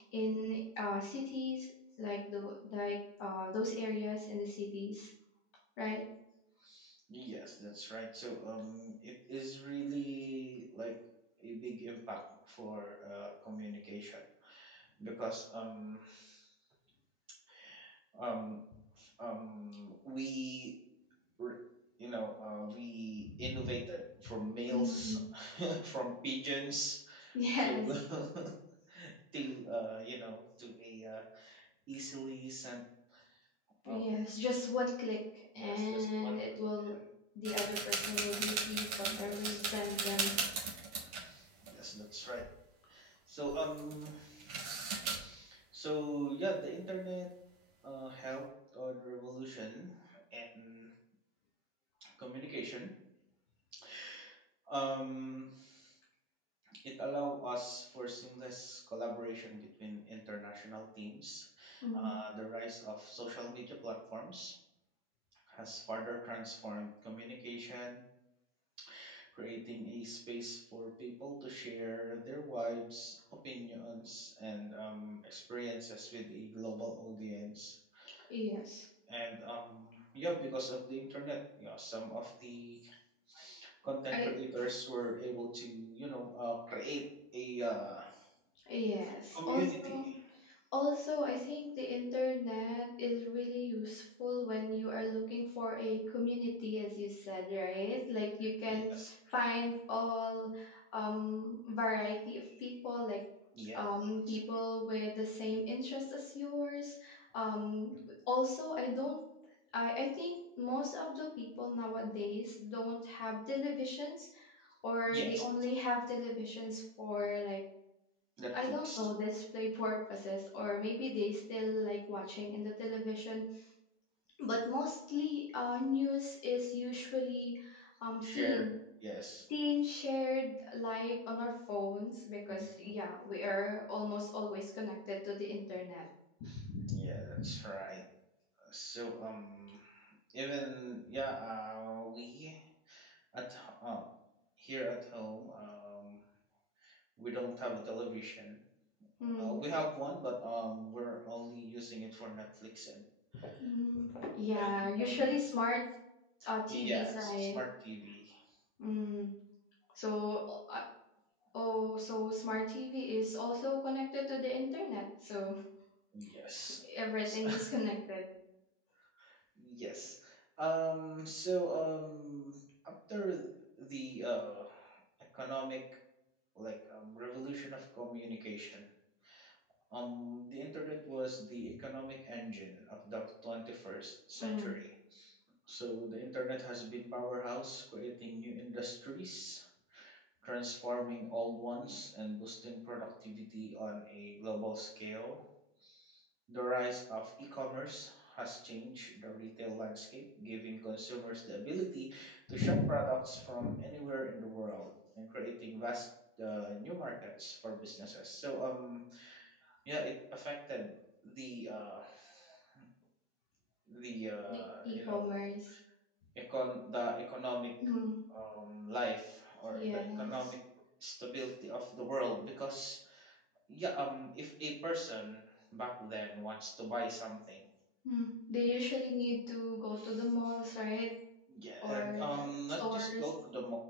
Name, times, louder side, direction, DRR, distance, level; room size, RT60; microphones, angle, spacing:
voice 1, 0.0-1.7 2.0-5.1 5.8-6.0 23.2-23.5 24.7-25.2 27.3-28.0 33.8-36.9 37.3-40.3 61.8-62.1 78.3-78.8 84.1-84.3 84.6-84.7 88.7-90.1 90.4-103.2 103.7-107.9 108.3-109.2 109.7-117.6 118.5-123.7 124.4-128.7 129.5-136.0 136.4-137.5 149.2-149.6 153.6-155.8 156.4-157.6 158.8-159.3 159.9-160.8 161.5-165.6 166.2-168.3 184.4-184.7 202.5-202.9 203.6-203.7 214.5-215.8 217.8-218.2 219.7-220.5 228.0-231.1 231.8-232.3 232.8-233.2, left 2 dB, 25° left, -3 dB, 1.0 m, -37 dB
voice 2, 6.6-10.9 11.4-16.5 17.5-18.6 19.0-20.7 21.4-21.5 22.0-27.4 27.6-28.5 28.9-32.8 33.1-33.4 33.8-34.1 35.5-36.3 36.8-36.9 39.0-39.6 41.1-42.4 42.9-44.6 45.1-47.3 47.8-48.4 48.7-50.9 52.0-52.9 53.7-56.0 56.6-64.5 65.5-68.0 68.8-73.2 73.4-78.3 79.1-82.9 83.3-87.0 87.3-88.3 89.3-90.4 98.7-99.1 103.5-103.8 104.3-104.4 115.1-115.4 118.4-119.0 128.2-128.6 129.0-129.4 132.5-132.9 136.4-136.7 136.9-138.0 138.6-144.0 144.6-146.2 146.8-148.6 149.4-153.0 153.3-153.7 154.5-155.3 156.4-158.6 166.1-166.8 167.2-167.7 169.2-172.6 172.8-173.4 173.8-175.0 175.3-175.8 176.5-178.8 179.2-179.5 179.9-185.4 185.7-195.4 195.8-206.1 206.4-210.9 211.2-212.9 213.9-215.2 215.7-215.8 216.3-217.7 218.3-220.6 221.0-223.4 223.7-227.7 228.7-229.0 229.9-230.6 231.5-233.8, right 1 dB, 15° right, -5 dB, 1.7 m, -42 dB
sound 1, 37.4-41.3 41.6-41.7 42.1-42.4 43.5-44.1 44.4-45.2, right 4 dB, 35° right, 1.5 m, -38 dB
6.4 x 4.7 x 3.2 m, 0.83 s
supercardioid pair, 175°, 35 cm